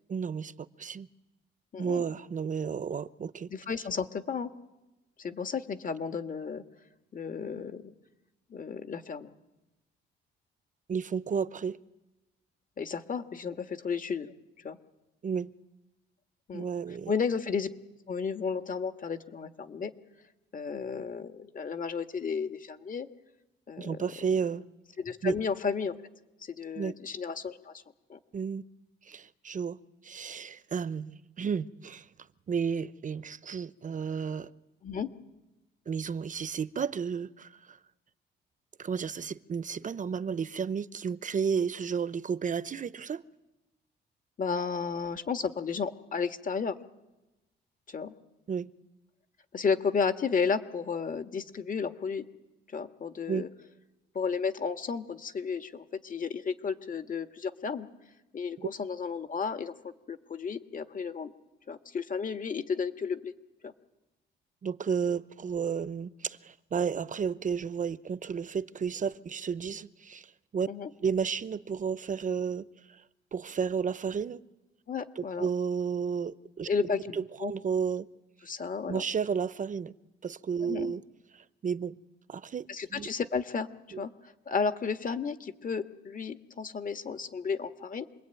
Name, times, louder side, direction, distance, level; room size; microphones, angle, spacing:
voice 1, 0.1-1.1 1.8-3.5 10.9-11.8 15.2-15.5 16.5-17.1 23.8-24.7 25.2-25.4 26.8-26.9 28.3-28.6 29.0-32.1 32.5-34.5 35.9-37.8 38.8-43.2 48.5-48.7 53.3-53.4 58.6-58.7 64.6-70.7 71.0-73.0 73.3-74.4 75.2-76.7 77.1-78.1 78.9-79.9 80.2-81.0 81.3-82.0 82.3-83.1 83.9-84.0, right 6 dB, 40° right, 0.8 m, -32 dB
voice 2, 1.7-2.0 3.5-4.5 5.2-6.6 7.1-7.8 8.5-9.3 12.8-14.8 16.5-16.6 17.1-17.7 18.1-19.9 20.5-23.1 23.7-24.0 25.0-25.9 26.4-27.8 28.1-28.2 34.8-35.1 44.4-46.7 47.9-48.1 49.5-52.2 52.7-53.5 54.1-57.9 58.3-59.7 60.1-61.3 61.7-63.3 63.6-63.7 70.7-70.9 74.9-75.5 76.7-77.5 78.4-79.0 80.6-80.9 82.7-83.7 84.0-88.0, left 5 dB, 45° left, 1.8 m, -33 dB
27.5 x 21.5 x 9.2 m
cardioid pair, 90°, 20 cm